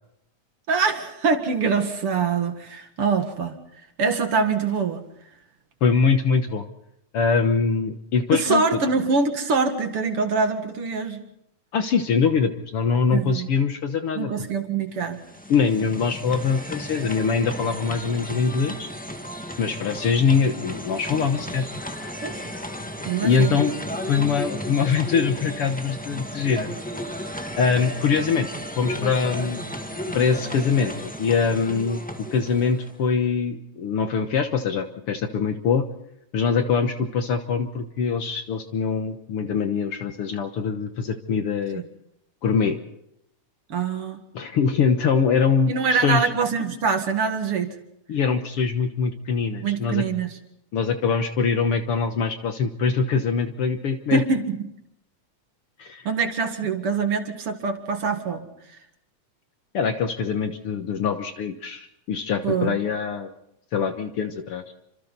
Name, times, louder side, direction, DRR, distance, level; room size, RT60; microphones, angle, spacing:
voice 1, 0.7-3.6 4.0-5.0 8.3-11.2 13.1-13.5 14.2-15.2 22.2-22.5 23.0-23.6 41.7-41.9 43.7-44.2 45.7-47.8 49.6-50.4 54.1-54.7 56.0-58.8 62.4-62.8, right 5 dB, 50° right, 6 dB, 2.5 m, -24 dB
voice 2, 5.8-6.6 7.1-8.8 11.7-14.3 15.5-18.9 19.6-21.7 23.2-23.8 24.1-26.7 27.6-28.5 28.8-29.6 30.1-35.8 36.3-41.8 42.4-42.8 44.3-45.7 46.0-46.3 48.1-50.0 50.7-54.2 55.8-56.1 59.7-63.3 63.7-64.6, left 5 dB, 60° left, 8 dB, 1.9 m, -23 dB
sound 1, 15.0-33.0, equal, 5° left, 0.7 m, -34 dB
28.5 x 26.0 x 4.1 m, 0.79 s
omnidirectional pair, 3.4 m